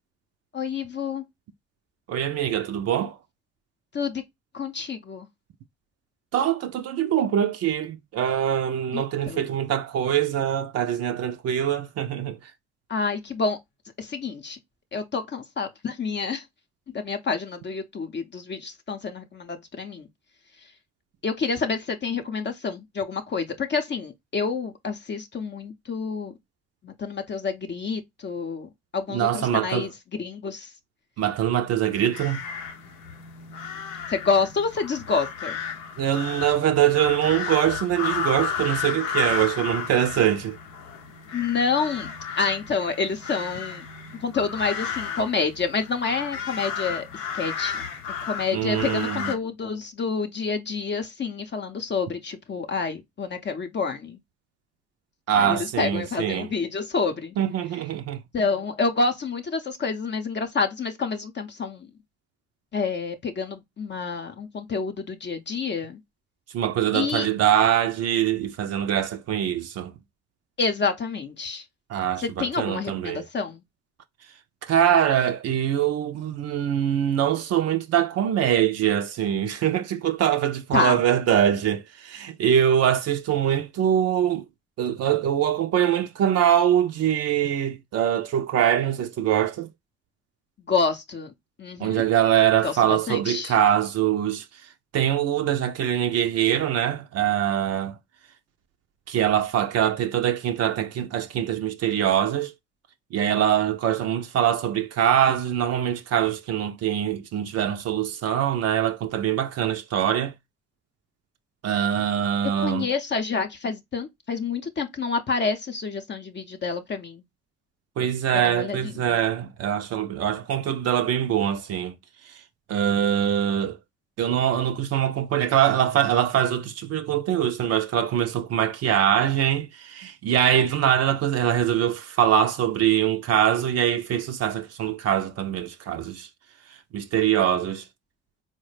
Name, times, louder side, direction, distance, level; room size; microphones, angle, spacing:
voice 1, 0.5-1.2 3.9-4.2 4.5-5.3 8.9-9.4 12.9-13.6 14.0-14.6 14.9-16.5 16.9-20.1 21.2-26.3 26.8-30.7 34.1-35.6 41.3-42.1 42.4-43.8 44.2-47.1 47.3-47.9 48.2-54.2 55.4-57.3 58.3-61.9 62.7-66.0 66.9-67.3 70.6-71.6 72.2-73.6 80.7-81.0 90.7-91.3 91.6-92.0 92.6-93.5 112.6-117.2 118.3-119.2, left 4 dB, 35° left, 0.6 m, -28 dB
voice 2, 2.1-3.2 6.3-12.4 29.1-29.9 31.2-32.4 36.0-40.6 48.5-49.3 55.3-56.5 57.4-58.2 66.5-69.9 71.9-73.2 74.7-84.4 84.8-89.7 91.8-94.4 94.9-98.0 99.1-102.5 103.1-110.3 111.6-112.9 118.0-122.0 122.2-122.4 122.7-123.8 124.2-136.3 136.9-137.9, right 10 dB, 55° right, 0.5 m, -23 dB
sound 1, 31.9-49.3, left 7 dB, 75° left, 0.7 m, -33 dB
4.0 x 2.1 x 3.2 m
hypercardioid pair, 45°, 31 cm